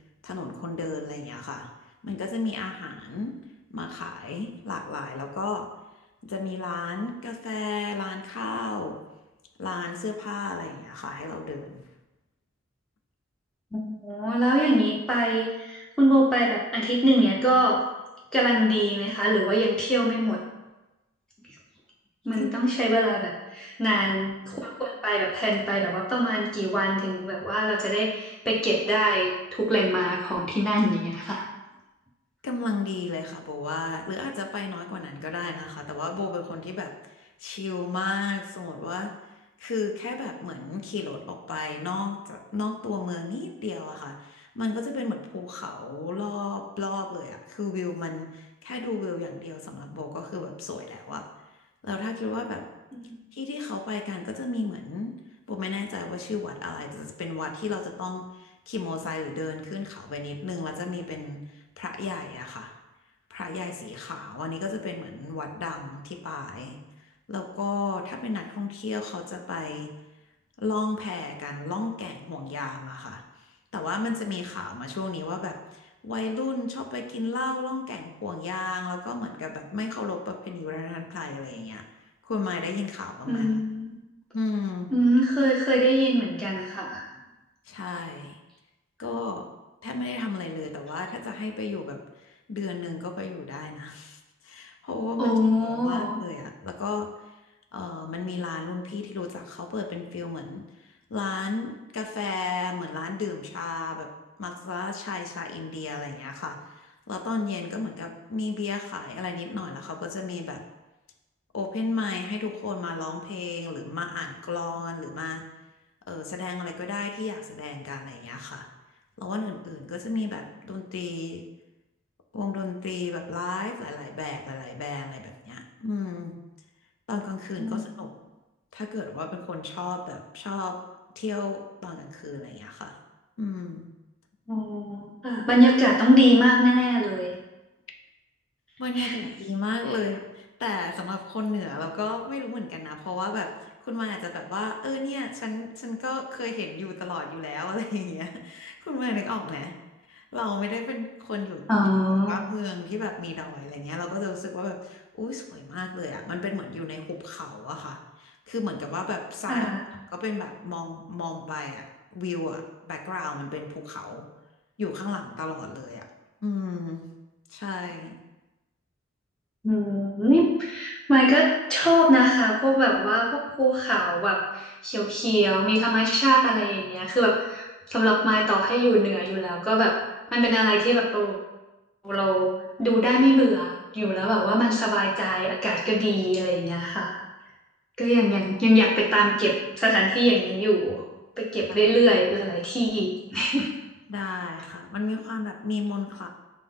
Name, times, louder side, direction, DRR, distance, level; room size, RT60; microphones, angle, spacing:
voice 1, 0.2-1.7 2.0-3.4 3.7-5.7 6.2-9.0 9.6-11.9 22.3-22.5 32.4-36.9 37.2-39.1 39.6-51.3 51.8-52.6 53.3-55.1 55.5-61.4 61.8-62.7 63.3-66.8 67.3-69.9 70.6-73.2 73.7-81.8 82.2-83.6 84.3-84.9 87.7-88.4 89.0-89.5 89.8-92.0 92.5-97.1 97.7-100.6 101.1-104.1 104.4-106.6 107.1-110.6 111.5-115.5 116.1-118.7 119.2-121.4 122.3-126.4 127.1-128.1 128.7-130.8 131.2-133.0 133.4-133.9 138.8-143.5 143.8-149.8 150.1-151.9 152.3-159.7 160.1-161.8 162.1-162.6 162.9-164.3 164.8-166.0 166.4-167.1 167.5-168.2 191.7-191.9 194.1-196.3, left 4 dB, 90° left, 5 dB, 0.5 m, -33 dB
voice 2, 13.7-17.9 18.3-20.4 22.3-31.5 53.0-53.2 83.3-84.0 84.9-87.1 95.2-96.2 127.6-127.8 134.5-137.3 139.0-139.1 151.7-152.4 159.5-159.8 169.6-180.0 180.3-181.4 182.0-182.5 182.8-187.2 188.0-191.0 191.4-193.7, equal, 5° left, -5 dB, 0.5 m, -23 dB
5.6 x 2.0 x 3.5 m, 1.0 s
head